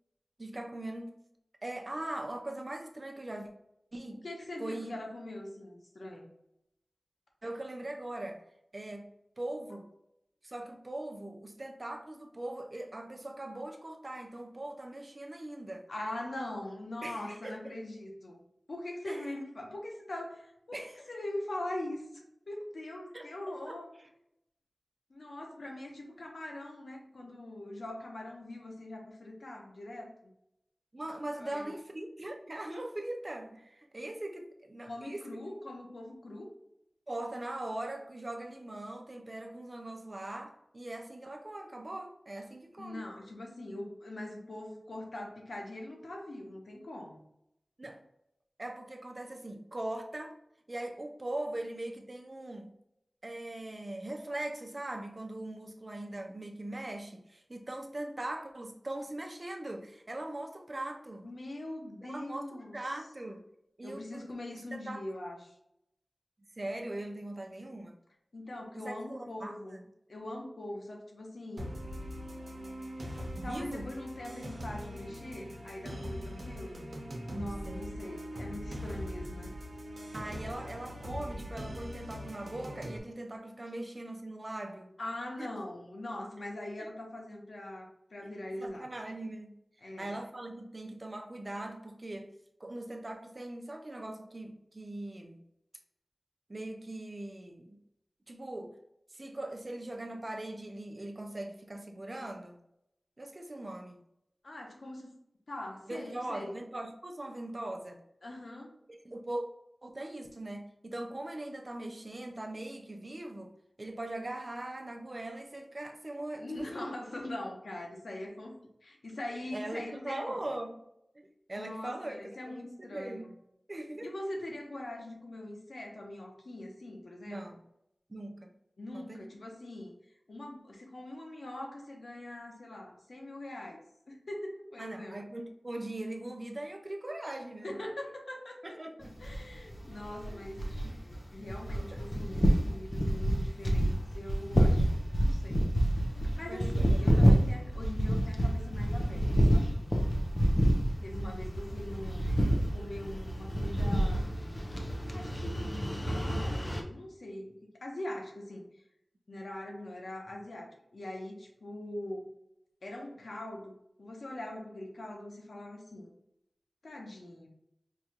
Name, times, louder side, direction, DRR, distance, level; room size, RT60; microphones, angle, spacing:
voice 1, 0.4-1.2 1.6-3.5 3.9-4.2 4.6-5.0 7.4-8.4 8.7-9.1 9.4-9.9 10.4-15.8 17.0-17.7 19.1-19.3 20.7-20.9 23.1-23.3 23.7-23.8 30.9-35.5 37.1-43.0 47.8-48.0 48.6-50.4 50.7-52.7 53.2-61.3 62.0-63.5 63.8-65.1 66.6-67.9 68.7-69.8 73.4-73.9 77.3-77.9 80.1-84.9 85.4-85.6 88.6-89.6 90.0-92.3 92.6-95.4 96.5-97.8 98.3-98.8 99.1-102.6 103.2-104.0 105.9-108.0 109.0-109.4 109.8-113.5 113.8-116.9 119.5-120.8 121.1-122.2 122.5-123.3 123.7-124.1 127.3-127.6 128.1-128.5 128.9-129.3 134.8-137.8 138.6-139.1 139.9-140.0 140.3-140.4 141.0-141.1 141.9-142.1 146.5-147.0 150.4-150.9 159.3-159.5, right 1 dB, 40° right, 4 dB, 0.6 m, -41 dB
voice 2, 4.2-6.3 15.9-18.4 18.7-22.2 22.5-23.9 25.1-30.1 31.4-31.7 34.9-36.5 42.8-47.2 61.2-62.8 63.8-65.5 68.3-69.8 70.1-71.8 73.4-76.8 77.3-79.5 85.0-88.9 89.8-90.1 104.4-105.2 105.5-106.6 108.2-108.7 116.4-118.6 118.8-120.4 121.5-123.3 124.0-127.4 128.8-130.0 130.3-135.1 137.6-138.7 139.0-140.6 141.3-144.9 145.2-145.7 146.3-149.8 151.0-152.3 152.7-154.3 155.1-155.8 156.1-158.7 159.3-162.3 162.8-166.1 166.8-167.5, left 1 dB, 85° left, 1 dB, 0.9 m, -42 dB
sound 1, 71.6-83.0, equal, 80° right, 0.8 m, -41 dB
sound 2, 139.0-156.8, equal, 30° left, 0.6 m, -28 dB
4.8 x 2.4 x 2.9 m, 0.80 s
wide cardioid pair, 75°, 0 cm